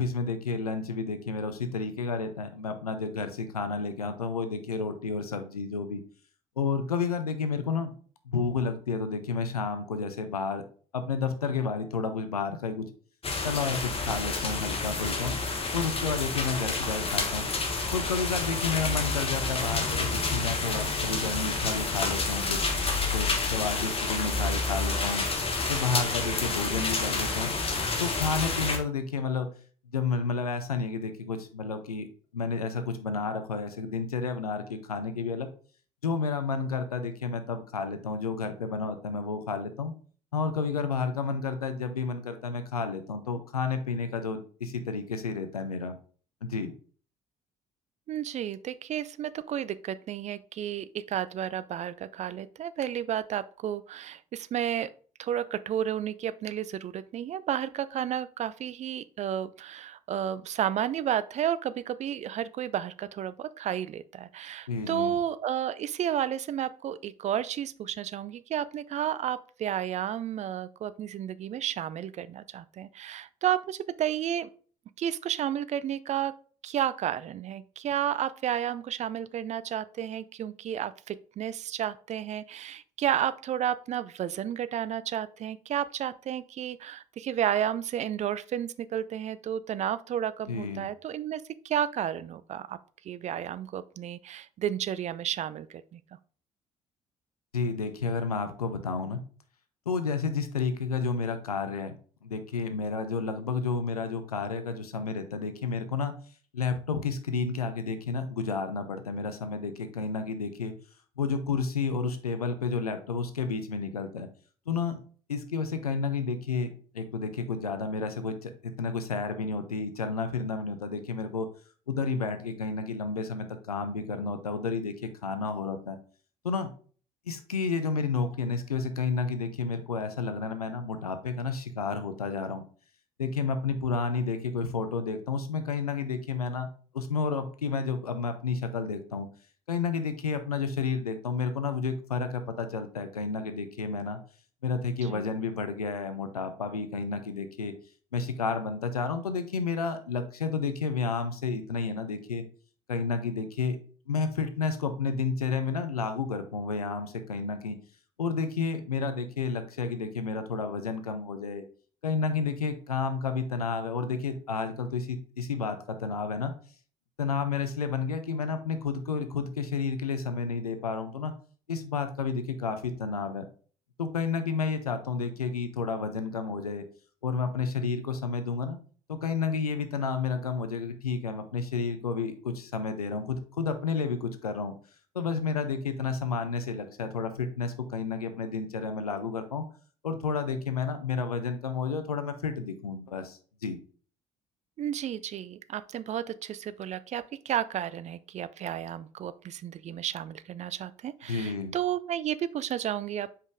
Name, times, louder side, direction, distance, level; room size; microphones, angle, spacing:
voice 1, 0.0-6.0 6.6-7.9 8.3-10.6 10.9-12.9 13.4-15.4 15.7-17.5 17.9-22.6 23.1-25.2 25.7-27.5 28.0-29.5 29.9-32.1 32.3-35.5 36.0-39.9 40.3-46.0 46.4-46.7 64.7-65.1 90.5-90.9 97.5-99.2 99.9-101.9 102.2-106.1 106.5-110.7 111.2-114.3 114.7-115.0 115.3-121.5 121.9-126.0 126.4-126.7 127.3-132.6 133.2-136.7 136.9-139.3 139.7-144.2 144.6-147.7 148.1-152.4 152.9-153.8 154.1-157.8 158.2-161.6 162.0-166.5 167.2-171.3 171.7-173.5 174.0-176.8 177.2-178.8 179.1-184.7 185.1-189.6 190.0-193.8 201.3-201.7, left 5 dB, 85° left, 0.5 m, -31 dB
rain on metallic roof, 13.2-28.8, left 3 dB, 30° left, 1.3 m, -29 dB
voice 2, 48.1-54.9 55.2-74.5 75.0-76.3 76.6-92.8 93.0-96.0 145.0-145.2 194.8-203.3, right 10 dB, 40° right, 0.4 m, -32 dB
5.6 x 5.1 x 3.5 m
figure-of-eight pair, 50°, 19 cm